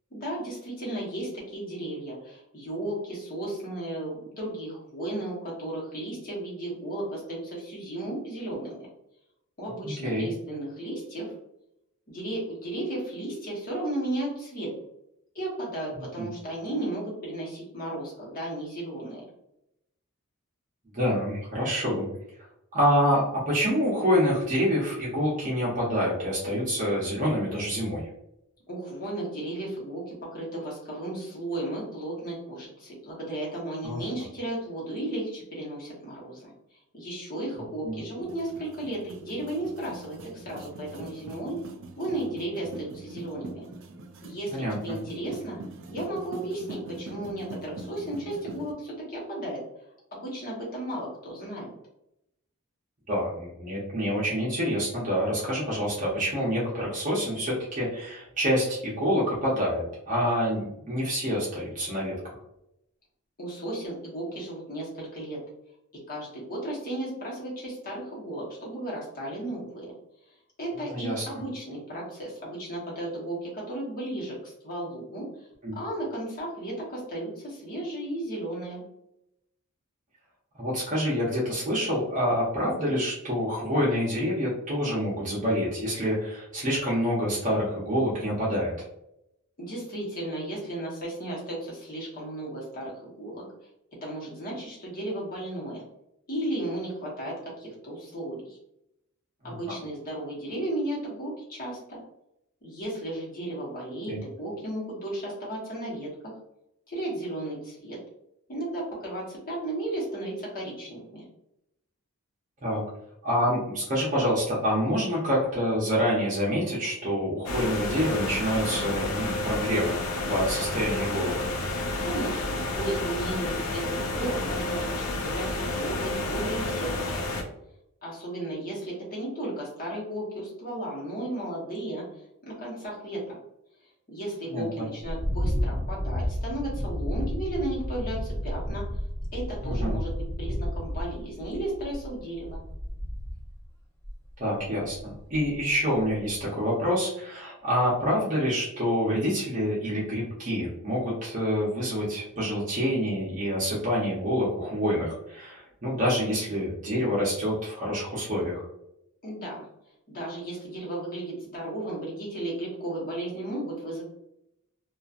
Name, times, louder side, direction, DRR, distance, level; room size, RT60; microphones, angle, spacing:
voice 1, 0.1-8.9 9.6-11.3 12.1-14.7 15.3-19.2 28.7-36.5 36.9-41.6 42.0-43.6 44.2-45.6 45.9-49.6 50.1-51.7 63.4-65.4 66.1-69.9 70.6-75.5 75.7-78.8 89.6-93.4 94.0-95.8 96.3-98.6 99.4-102.0 102.6-106.1 106.9-108.0 108.5-111.3 122.0-127.5 128.0-133.2 134.1-138.8 139.3-142.6 159.2-159.6 160.1-164.0, right 1 dB, 40° left, -5 dB, 1.1 m, -34 dB
voice 2, 9.8-10.3 16.2-16.3 20.9-22.1 22.7-28.1 33.8-34.0 37.8-38.0 44.5-45.0 53.1-62.4 70.9-71.2 75.6-75.7 80.6-88.7 99.4-99.8 104.1-104.2 112.6-112.8 113.2-120.0 120.3-121.3 134.5-134.7 139.6-139.9 144.4-158.6, equal, 35° right, -6 dB, 0.8 m, -27 dB
sound 1, 38.2-48.7, right 2 dB, 60° right, 0.4 m, -44 dB
sound 2, 117.4-127.4, left 2 dB, 90° left, 0.6 m, -30 dB
sound 3, 135.0-143.6 144.0-144.3 144.8-145.8 146.0-146.4, equal, 15° left, 1.3 m, -31 dB
2.8 x 2.4 x 2.4 m, 0.82 s
head